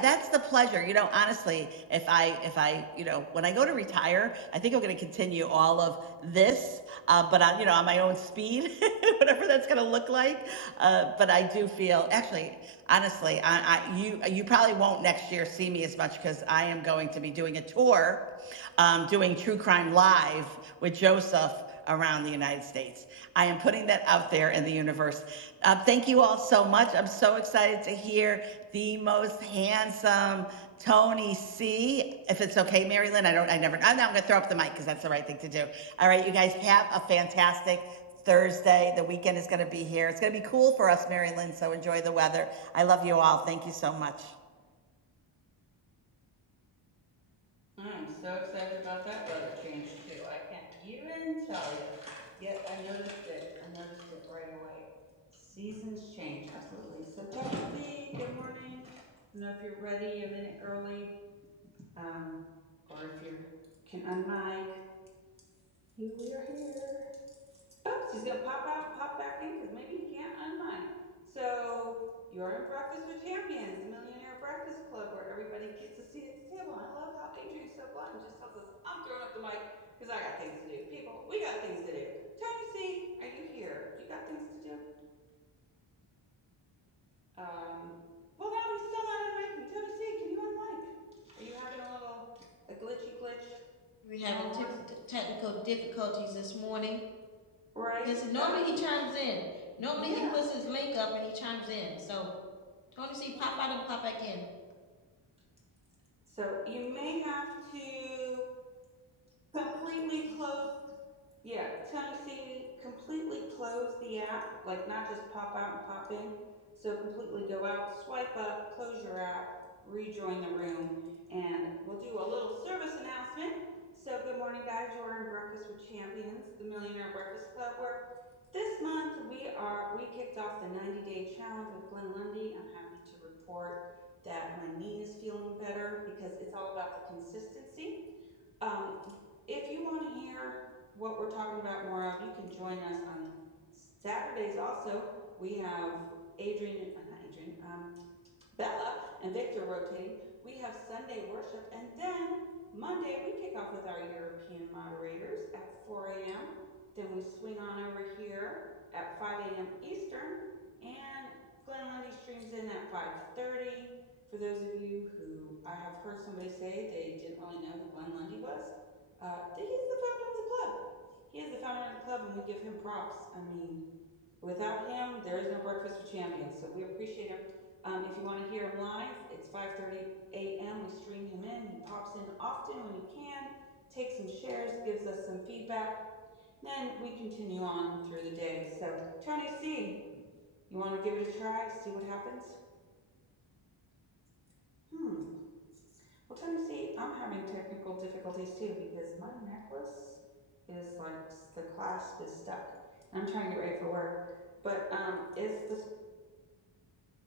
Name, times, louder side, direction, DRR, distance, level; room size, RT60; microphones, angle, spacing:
voice 1, 0.0-5.9 6.2-18.2 18.4-21.5 21.9-37.8 38.3-44.3, right 8 dB, 30° right, 13 dB, 0.3 m, -26 dB
voice 2, 47.8-54.9 55.4-59.0 59.3-61.1 62.0-62.4 62.9-63.5 63.9-64.8 66.0-67.1 67.8-70.9 71.3-72.0 72.3-79.6 80.0-82.1 82.4-84.8 87.4-88.0 88.4-90.9 91.2-93.6 94.2-94.8 97.7-98.6 100.0-100.4 103.3-103.5 106.3-108.4 109.5-111.0 111.4-116.3 116.8-119.4 119.8-120.9 121.3-123.5 124.0-128.0 128.5-133.7 134.2-137.9 138.6-139.2 139.5-140.6 140.9-143.3 143.8-145.0 145.4-146.0 146.4-147.9 148.6-150.1 150.4-152.4 152.7-156.5 157.0-158.6 158.9-160.4 160.8-161.3 161.6-163.9 164.3-168.7 169.2-170.7 171.3-173.1 173.3-173.8 174.4-177.4 177.8-180.1 180.3-183.5 183.9-185.9 186.6-189.0 189.2-189.9 190.7-192.6 194.9-195.4 196.1-200.2 200.7-202.6 203.1-204.1 204.6-205.8, equal, 10° right, -4 dB, 2.6 m, -40 dB
voice 3, 94.0-97.0 98.0-102.4 103.0-104.5, left 3 dB, 75° left, 0 dB, 2.1 m, -35 dB
15.0 x 6.9 x 3.7 m, 1.5 s
wide cardioid pair, 160°, 49 cm